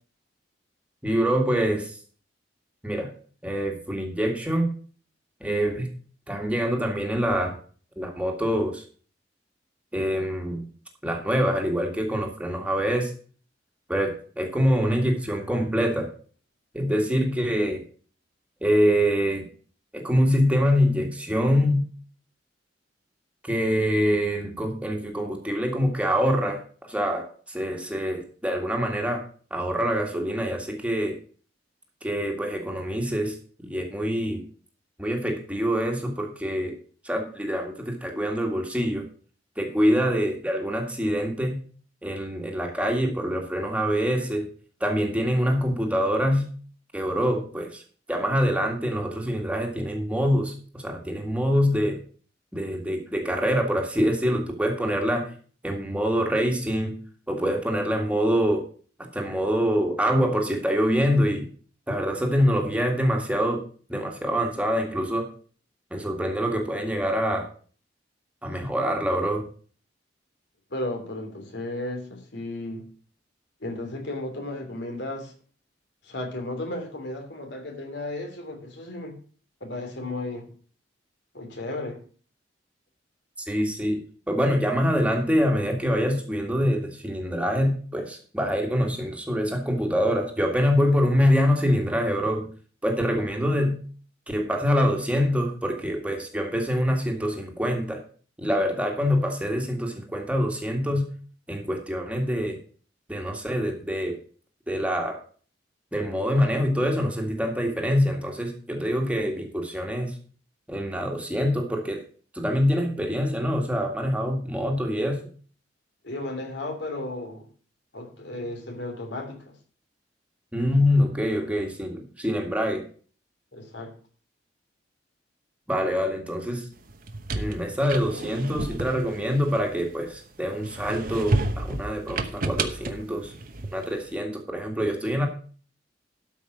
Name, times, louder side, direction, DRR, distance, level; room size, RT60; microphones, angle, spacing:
voice 1, 1.0-2.0 2.8-3.1 3.4-4.7 5.4-5.9 6.3-7.6 8.0-8.8 9.9-10.6 11.0-13.1 13.9-16.1 16.7-17.8 18.6-19.5 19.9-21.8 23.4-31.2 32.0-33.4 33.6-34.4 35.0-36.8 37.0-39.1 39.6-41.6 42.0-44.5 44.8-46.5 46.9-47.8 48.1-52.0 52.5-55.3 55.6-56.9 57.3-58.6 59.0-61.5 61.9-63.6 63.9-65.3 65.9-67.5 68.4-69.4 83.5-84.0 84.3-92.5 92.8-93.8 94.3-98.0 98.4-101.0 101.5-102.6 103.1-104.2 104.7-105.2 105.9-110.1 110.7-112.0 112.3-115.2 120.5-122.8 125.7-126.7 127.3-133.3 133.7-135.3, equal, 5° right, 2 dB, 1.9 m, -25 dB
voice 2, 70.7-72.8 73.6-75.3 76.0-79.2 79.6-80.5 81.3-82.0 116.0-117.4 117.9-119.5 123.5-123.9, left 2 dB, 70° left, 4 dB, 3.0 m, -34 dB
sound 1, 126.9-130.2 130.6-134.0, right 2 dB, 50° right, 1.1 m, -31 dB
12.5 x 5.5 x 6.0 m, 0.42 s
head